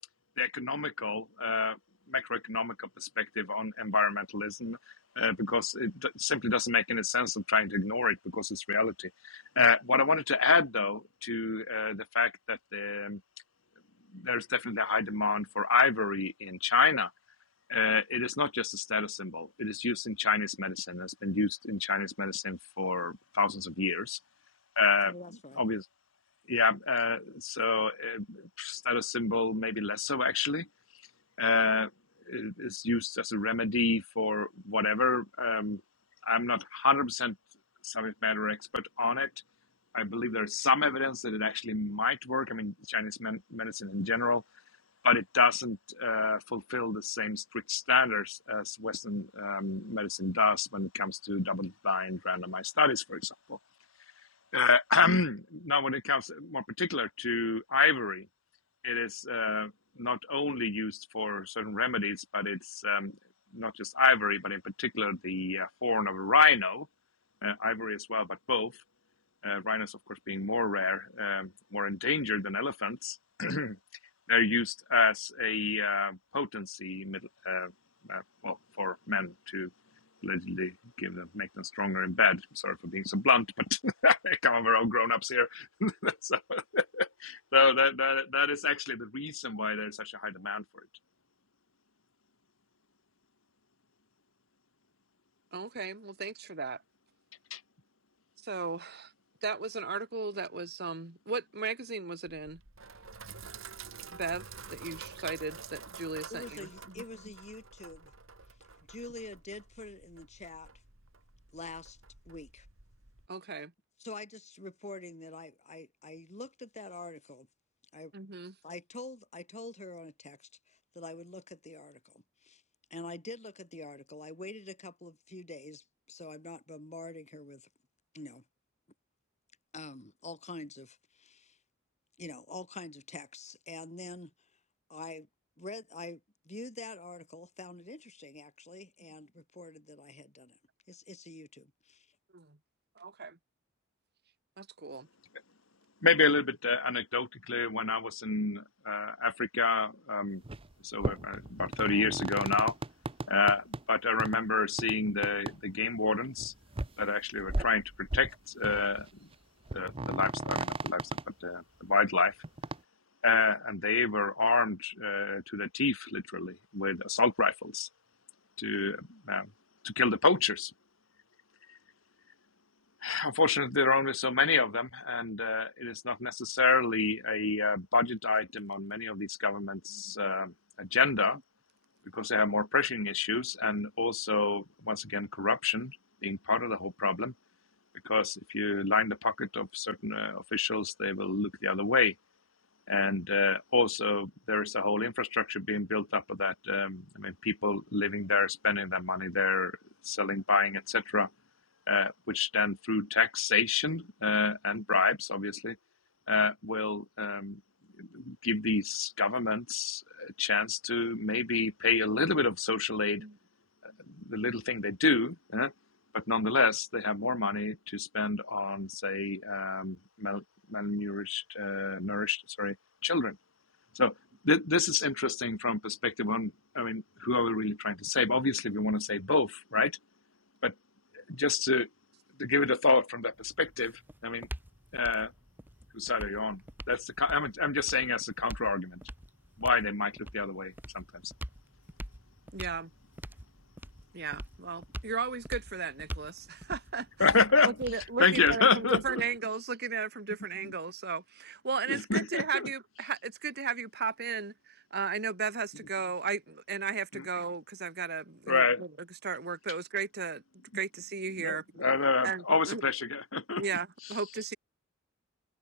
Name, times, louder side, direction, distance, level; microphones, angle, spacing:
voice 1, 0.4-1.8 2.1-4.8 5.2-13.2 14.1-17.1 17.7-24.2 24.8-25.1 25.6-25.8 26.5-30.7 31.4-31.9 32.3-35.8 36.2-37.4 37.8-39.3 39.9-44.4 45.0-53.6 54.5-58.3 58.8-59.7 60.0-63.2 63.5-66.9 67.4-68.7 69.4-73.8 74.3-77.7 78.1-79.7 80.2-90.6 97.5-97.6 146.0-150.4 150.8-152.7 153.3-156.5 157.0-159.1 159.7-161.0 161.4-162.3 163.2-167.9 168.6-169.5 169.8-170.7 173.0-181.4 182.1-186.0 186.2-187.3 188.0-192.1 192.9-199.8 200.0-201.3 201.9-205.8 206.3-207.6 208.0-213.2 213.8-215.7 216.1-220.4 220.7-222.8 223.0-223.4 223.9-224.1 224.4-230.0 230.6-230.7 231.1-231.9 232.4-233.9 234.2-234.5 234.9-235.3 235.9-236.6 236.9-239.0 239.6-241.3 247.2-247.7 248.2-249.2 251.9-252.7 258.5-258.8 261.4-263.6, left 4 dB, 85° left, 3.3 m, -29 dB
voice 2, 25.0-25.6 106.3-108.1 108.9-110.7 111.5-112.0 112.3-112.7 114.0-117.5 117.9-118.1 118.6-122.6 122.9-127.7 128.1-128.4 129.7-131.6 132.2-134.3 134.9-135.3 135.6-140.6 140.9-142.1, left 2 dB, 35° left, 5.8 m, -46 dB
voice 3, 95.5-96.8 98.4-99.1 99.4-102.6 104.1-106.7 113.3-113.7 118.1-118.5 142.3-142.6 143.0-143.4 144.6-145.1 180.1-180.2 213.2-213.4 242.5-242.9 244.1-247.3 247.6-258.9 259.2-260.4 260.7-261.8 262.2-262.8 263.6-264.6, right 5 dB, 55° right, 2.6 m, -35 dB
Sink (filling or washing), 102.3-113.3, right 5 dB, 80° right, 3.8 m, -49 dB
sound 1, 150.4-150.7 151.0-153.8 154.2-154.4 154.8-155.0 155.2-155.6 155.8-155.9 156.4-156.5 156.7-157.0 157.4-158.3 158.6-159.1 159.3-159.4 159.7-161.2 162.4-162.8, right 2 dB, 30° right, 1.1 m, -35 dB
sound 2, 233.3-249.4, equal, 10° right, 4.5 m, -46 dB
head